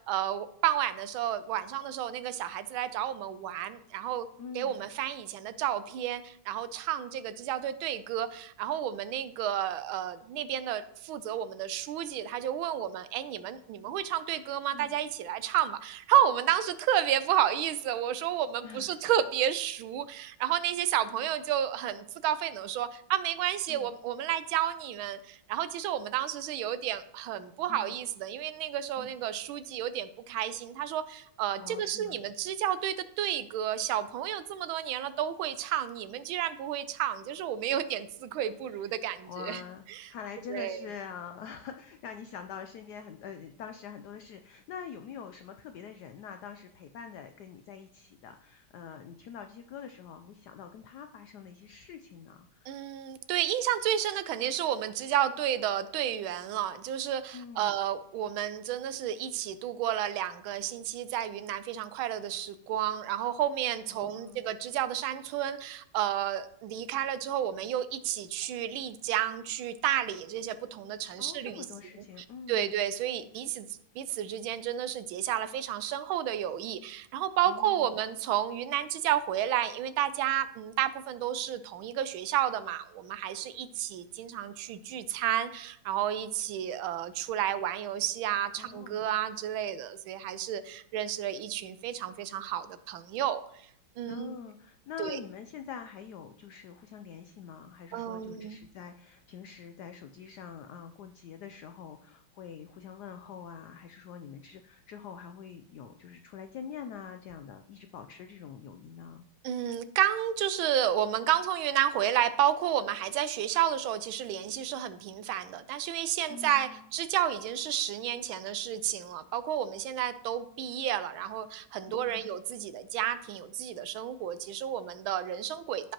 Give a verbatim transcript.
呃，傍晚的时候，晚上的时候，那个小孩子来找我们玩，然后给我们翻以前的照片，然后唱这个支教队队歌。然后我们那个呃那边的负责我们的书记，他就问我们，哎，你们你们会唱队歌吗？大家一起来唱吧。然后我们当时特别不好意思，我说我们不是特别熟。然后那些小朋友就很自告奋勇说啊，没关系，我我们来教你们。然后其实我们当时是有点很不好意思的，因为那个时候那个书记有点不开心，他说，呃，这个是你们支教队的队歌，小朋友这么多年了都会唱，你们居然不会唱，就是我们有点自愧不如的感觉。哇，看来真的是啊，让你想到身边很呃当时很多的事。那有没有什么特别的人呢？当时陪伴的跟你在一起的，呃，你听到这些歌的时候，会想到跟他发生的一些事情呢？嗯，对，印象最深的肯定是我们支教队的队员了，就是呃，我们真的是一起度过了两个星期在云南非常快乐的时光。然后后面从这个支教的山村呃离开了之后，我们又一起去丽江、去大理这些不同的城哦，市旅这么多事行。情，嗯对对，所以彼此彼此之间真的是结下了非常深厚的友谊。然后包括我嗯们从云南支教回来，因为大家嗯大部分都是同一个学校的嘛，我们还是一起经常去聚餐，然后一起呃出来玩游戏啊、唱歌哦。啊之类的，所以还是认识了一群非常非常好的朋友。嗯，嗯，那你对。们现在还有就是互相联系吗？还是说就只是嗯，在平时在手机上啊过节的时候会互相问候啊？还是说你们之之后还会有就是出来见面呐、这样的，一直保持这种友谊呢？嗯，刚就是我们刚从云南回来，包括我们还在学校的时候，其实联系是很频繁的。但是因为现在嗯支教已经是十年前的事情了，包括我们现在都毕业了，然后很多人嗯有自己的家庭，有自己的生活，其实我们的人生轨道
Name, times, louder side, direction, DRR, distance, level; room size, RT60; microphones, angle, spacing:
voice 1, 0.0-4.3 4.5-39.6 39.9-40.1 40.5-40.8 52.7-71.6 72.5-73.7 74.0-93.4 94.0-94.4 95.0-95.2 97.9-98.6 109.4-125.9, right 11 dB, 80° right, 13 dB, 1.4 m, -31 dB
voice 2, 4.4-4.8 14.7-14.9 18.6-19.0 23.7-23.9 27.7-28.0 29.0-29.1 29.7-29.8 31.6-32.2 38.7-52.8 57.3-57.7 63.9-64.4 71.2-72.7 77.5-77.9 88.6-89.0 94.1-109.3 116.3-116.8 121.9-122.3, left 7 dB, 80° left, 7 dB, 0.9 m, -45 dB
14.5 x 5.2 x 2.9 m, 0.70 s
omnidirectional pair, 2.3 m